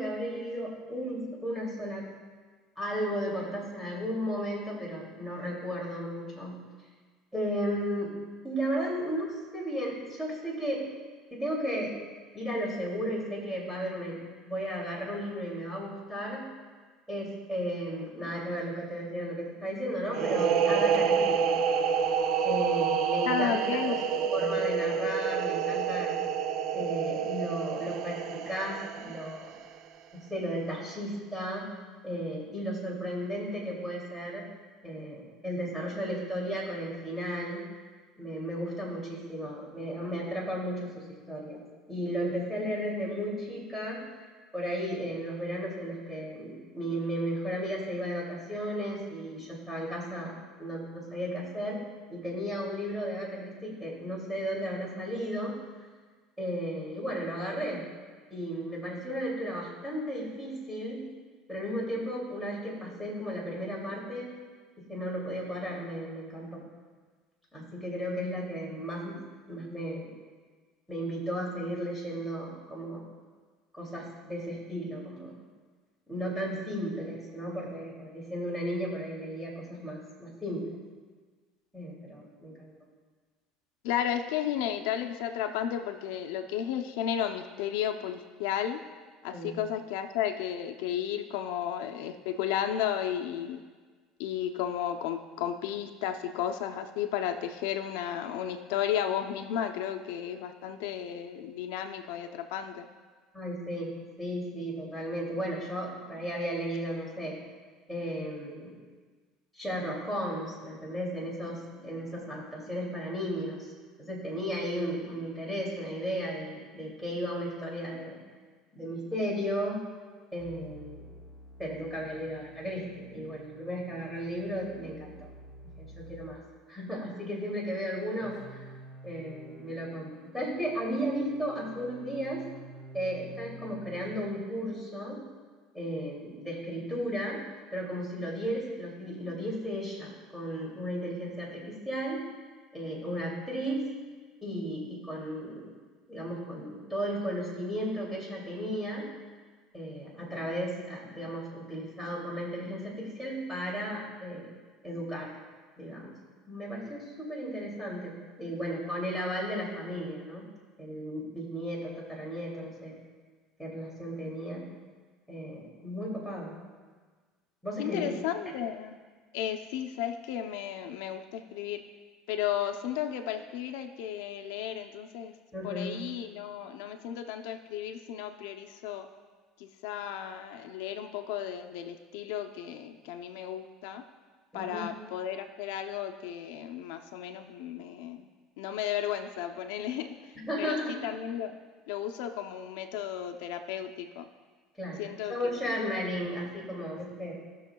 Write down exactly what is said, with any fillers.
habré leído un, una sola, algo de Cortázar en algún momento, pero no recuerdo mucho. Em, y la verdad no sé bien, yo sé que si tengo que ir a lo seguro y sé que va a haber una, voy a agarrar un libro y me va a gustar, es em, nada que ver lo que te voy a decir a lo que te está diciendo, ¿no? Pero Agatha Christie. Eh, me Ah, encanta ok. su forma de narrar, me encanta eh, lo, lo perspicaz y lo, no sé, lo detallista eh, y lo sorprendente que puede ser eh, el desarrollo de la historia con el final. Me, me gusta muchísimo, me, me atrapan mucho sus historias. Y lo empecé a leer desde muy chica, por ahí en los veranos en los que mi, mi mejor amiga se iba de vacaciones y yo estaba en casa, no, no sabía qué hacer, y tenía un libro de Agatha Christie que no sé de dónde habrá salido, eh, y bueno, lo agarré. Y me pareció una lectura bastante difícil, pero al mismo tiempo, una vez que pasé como la primera parte, dije, no, no podía parar, me, me encantó. Así que creo que es la que más, más me, me invitó a seguir leyendo como cosas de ese estilo, como no tan simples, ¿no? Porque por ahí siendo una niña, por ahí leía cosas más, más simples, eh, pero me encantó. Claro, es que es inevitable que sea atrapante porque lo que es el género misterio policial, así Mm, cosas que haya que, que ir como especulando y, y como con, con pistas y cosas así para tejer una, una historia vos misma, creo que es bastante dinámico y atrapante. ay, sí, sí, sí, totalmente. Bueno, yo por ahí había leído, no sé, em, Sherlock Holmes, ¿me entendés? En esos, en esas adaptaciones para niños. Entonces tenía ahí un, un interés, una idea de, de qué iba una historia de, de misterio, eh, pero nunca había leído a Agatha Christie. Y bueno, la primera vez que agarré el libro me encantó. Dije, yo quiero más. Así que siempre que veo alguno, eh, me lo compro. ¿Sabes qué? Había visto hace unos días que están como creando un curso eh, de escritura, pero como si lo, dieres, lo, lo diese ella, con una inteligencia artificial, eh, una actriz y, y con, digamos, con todo el conocimiento que ella tenía eh, a través, a- digamos, utilizado por la inteligencia artificial para eh, educar, digamos. Me pareció súper interesante. Y bueno, con el aval de la familia, ¿no? El bisnieto, tataranieto, no sé qué relación tenía. Eh, muy copado. ¿Vos Qué escribís? interesante. Eh, sí, sabes que me, me gusta escribir, pero siento que para escribir hay que leer, entonces por Ujú. ahí no, no me siento tanto a escribir, sino priorizo quizá leer un poco de- del estilo que, que a mí me gusta Ujú. para poder hacer algo que más o menos me, no me dé vergüenza, ponele, pero sí también lo, lo uso como un método terapéutico. Claro. Siento Yo hago que journaling, así como, viste,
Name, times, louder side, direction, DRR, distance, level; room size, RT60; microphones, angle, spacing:
voice 1, 0.0-2.0 2.8-6.6 7.3-8.1 8.4-10.8 11.3-11.9 12.3-14.2 14.4-16.5 17.1-21.6 22.4-24.0 24.3-26.1 26.7-29.5 30.1-31.7 32.0-34.5 34.8-37.6 38.2-41.6 41.9-44.1 44.5-50.3 50.6-51.8 52.1-55.5 56.4-57.8 58.3-61.1 61.5-64.3 64.8-66.6 67.5-69.2 69.5-70.1 70.9-73.0 73.7-75.3 76.1-80.7 81.7-82.7 89.3-89.6 103.3-107.4 107.9-108.7 109.5-113.7 114.0-118.2 118.7-119.8 120.3-121.0 121.6-125.3 125.8-126.4 126.7-128.6 129.0-132.4 132.9-135.2 135.7-137.4 137.7-142.2 142.7-143.9 144.4-145.7 146.1-149.1 149.7-154.5 154.8-155.3 155.8-156.2 156.5-160.5 160.8-163.0 163.6-164.7 165.3-166.5 167.6-168.1 175.5-176.0 184.5-184.9 190.5-191.0 194.8-197.3, equal, ahead, -5 dB, 2.5 m, -34 dB
sound 1, 20.1-29.6, right 7 dB, 55° right, 0.5 m, -28 dB
voice 2, 23.2-24.1 83.8-88.8 89.2-93.6 94.2-102.9 167.8-168.9 169.3-171.8 172.3-175.3 175.6-179.1 179.6-184.0 184.5-188.3 188.6-190.3 190.6-190.8 191.0-191.6 191.9-194.3 195.0-195.7, left 10 dB, 85° left, 6 dB, 0.5 m, -33 dB
sound 2, 120.4-126.3 128.2-134.3, right 2 dB, 20° right, 1.8 m, -50 dB
18.0 x 6.4 x 2.3 m, 1.5 s
cardioid pair, 135°, 0 cm